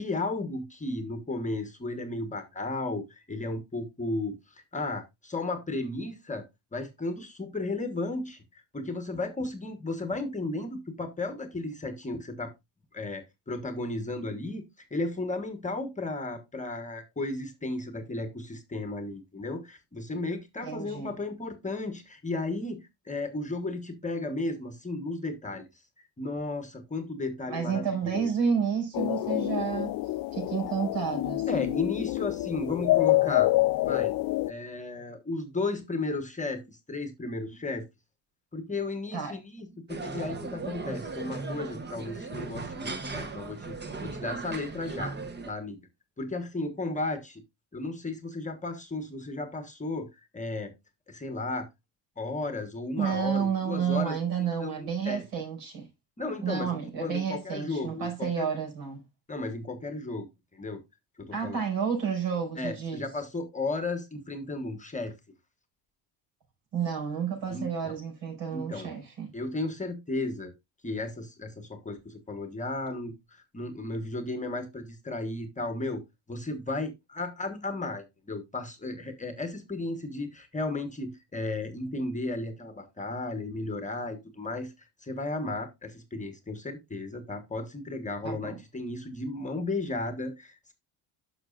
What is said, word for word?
E algo que no começo ele é meio banal, ele é um pouco, ah, só uma premissa, vai ficando super relevante, porque você vai conseguindo, você vai entendendo que o papel daquele insetinho que você está protagonizando ali, ele é fundamental para para a coexistência daquele ecossistema ali, entendeu? Você meio que está fazendo um Entendi. papel importante. E aí, é, o jogo ele te pega mesmo assim nos detalhes. Nossa, quanto detalhe Mas então, desde o maravilhoso. início, você já fica encantado, É, assim. início assim, vamos colocar, vai, é, os dois primeiros chefes, três primeiros chefes, porque o início, Tá. início, porque aí o que que acontece? Tem uma coisa que talvez você não goste muito, então eu vou te, vou te dar essa letra já, tá, amiga? Porque assim, o combate, eu não sei se você já passou, se você já passou, é, sei lá, horas, ou uma hora, Não, ou não, duas não, horas ainda não. É tentando. bem É, recente. não, então, mas Não, eu tô amigo, é falando em bem qualquer recente. Não jogo, em passei qualquer. horas, não. Não, mas em qualquer jogo, entendeu? Que eu tô Ah, tá. falando. Em outro jogo, você É, você já diz? passou horas enfrentando um chefe? Não, nunca passei Então, horas enfrentando um então, chefe. eu tenho certeza que essa, essa sua coisa que você falou de, ah, não, não- o meu videogame é mais pra distrair e tal, meu, você vai a- a- amar, entendeu? Passo- é- é- é- essa experiência de realmente é, entender ali aquela batalha e melhorar e tudo mais, você vai amar essa experiência, tenho certeza, tá? Pode se entregar, Tá Hollow bom. Knight tem isso de mão beijada.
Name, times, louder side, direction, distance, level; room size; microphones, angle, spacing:
voice 1, 0.0-12.5 12.9-25.7 26.2-28.3 31.5-33.5 33.8-34.1 34.5-37.9 38.5-45.1 45.5-45.8 46.2-47.4 47.7-50.7 51.1-51.7 52.2-55.2 56.2-58.5 59.3-60.3 60.5-60.8 61.2-61.6 62.6-65.1 67.5-67.9 68.5-68.9 69.3-70.5 70.8-76.0 76.3-84.7 85.0-90.7, left 2 dB, 15° left, 1.2 m, -34 dB
voice 2, 20.6-21.1 27.5-30.0 30.3-31.8 39.1-39.4 53.0-55.9 56.4-59.0 61.3-63.0 66.7-69.3 88.2-88.6, right 7 dB, 70° right, 5.5 m, -30 dB
sound 1, 28.9-34.5, left 17 dB, 50° left, 0.5 m, -27 dB
sound 2, 39.9-45.5, right 3 dB, 20° right, 1.1 m, -37 dB
11.0 x 6.2 x 2.5 m
cardioid pair, 115°, 46 cm